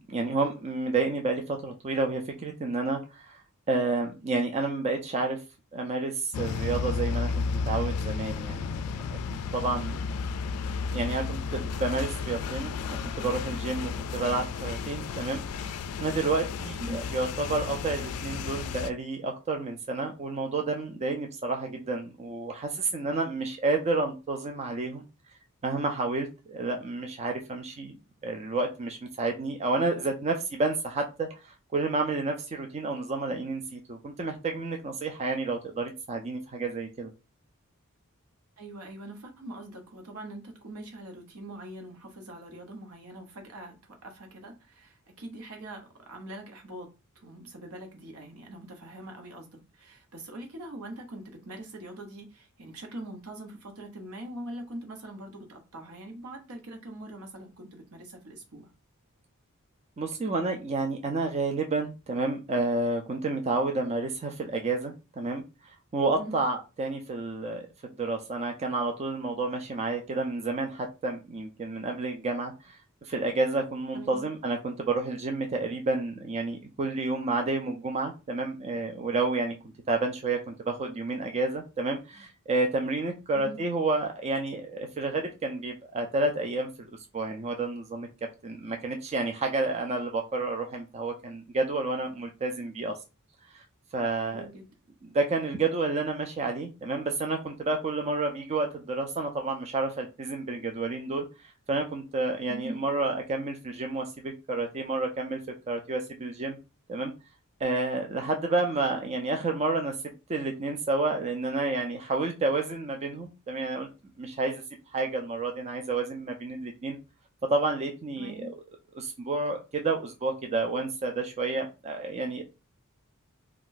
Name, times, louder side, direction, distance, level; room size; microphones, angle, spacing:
voice 1, 0.1-3.4 3.7-5.4 5.7-8.7 8.9-10.0 10.9-12.7 13.2-15.7 16.0-25.0 25.6-27.9 28.2-37.1 60.0-65.4 65.9-67.7 68.0-72.7 73.1-79.6 79.9-86.7 87.1-88.1 88.4-92.9 93.5-93.6 93.9-94.4 95.1-101.3 101.7-105.4 105.7-106.6 106.9-107.1 107.6-110.0 110.3-113.9 114.2-114.6 114.9-117.0 117.4-118.5 118.9-122.4, right 3 dB, 30° right, 0.4 m, -30 dB
sound 1, 6.3-18.9, left 5 dB, 80° left, 0.3 m, -33 dB
voice 2, 38.6-46.9 47.1-58.7 66.2-66.4 73.9-74.2 83.3-83.6 94.3-94.7 102.5-102.8 118.2-118.5, right 1 dB, 75° right, 0.9 m, -43 dB
2.6 x 2.3 x 3.7 m
head